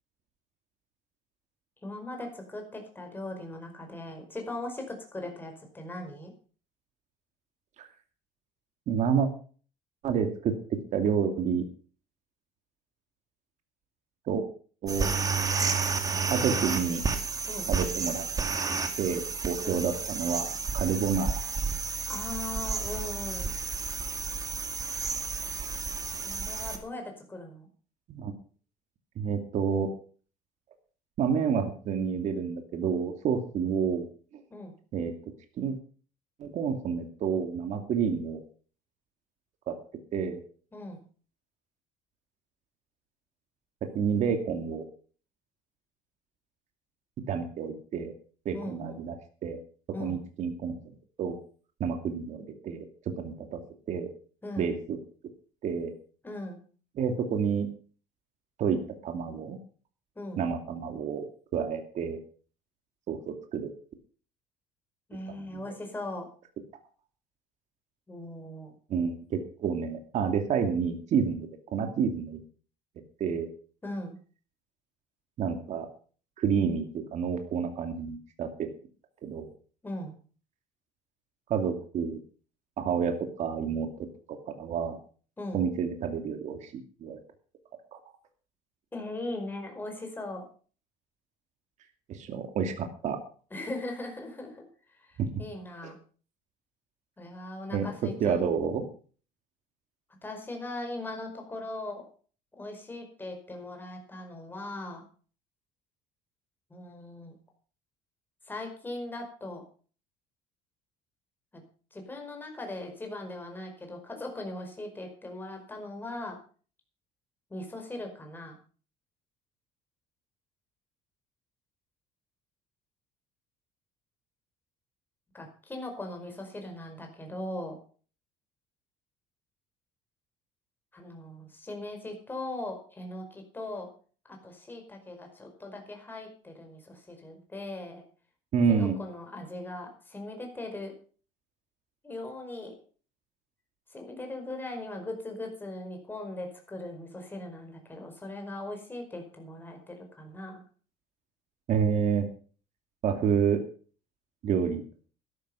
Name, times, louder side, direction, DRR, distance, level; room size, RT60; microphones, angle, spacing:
voice 1, 1.8-6.3 17.5-17.7 19.6-19.8 22.1-23.5 26.2-27.7 34.5-34.7 40.7-41.0 48.5-49.0 49.9-50.2 54.4-54.7 56.2-56.6 60.1-60.4 65.1-66.3 68.1-68.8 73.8-74.2 79.8-80.2 85.4-85.6 88.9-90.4 93.5-94.7 94.9-96.0 97.2-98.5 100.2-102.0 102.5-105.1 106.7-107.3 108.5-109.6 111.5-111.6 111.9-116.4 117.5-118.6 125.3-127.8 130.9-133.9 134.2-138.0 138.7-140.9 142.0-142.7 143.9-150.6, left 2 dB, 15° left, 3 dB, 5.0 m, -39 dB
voice 2, 8.9-9.3 10.0-10.5 10.9-11.7 14.3-14.5 14.8-15.1 16.3-17.0 17.7-18.2 19.0-20.5 20.7-21.3 28.1-28.3 29.2-29.9 31.2-34.1 34.3-34.4 34.9-35.1 35.6-35.8 36.4-38.4 39.7-39.8 40.1-40.4 43.9-44.8 47.3-48.1 48.4-49.6 50.0-50.7 51.2-51.4 51.8-52.9 53.2-53.6 53.9-54.1 54.6-55.0 55.6-55.9 57.0-57.7 58.6-58.8 59.0-59.6 60.4-61.2 61.5-62.2 63.1-63.7 65.4-65.5 68.9-72.4 73.2-73.5 75.4-75.9 76.4-78.7 79.2-79.5 81.5-82.2 82.8-85.0 85.5-87.2 87.9-88.0 92.2-93.2 95.2-95.4 95.8-95.9 97.7-97.9 98.2-98.9 138.5-139.0 151.7-152.3 153.0-153.6 154.4-154.8, right 6 dB, 50° right, 6 dB, 2.5 m, -29 dB
sound 1, 14.9-26.8, right 4 dB, 25° right, 2.1 m, -31 dB
13.0 x 11.5 x 5.7 m, 0.41 s
cardioid pair, 130°, 15 cm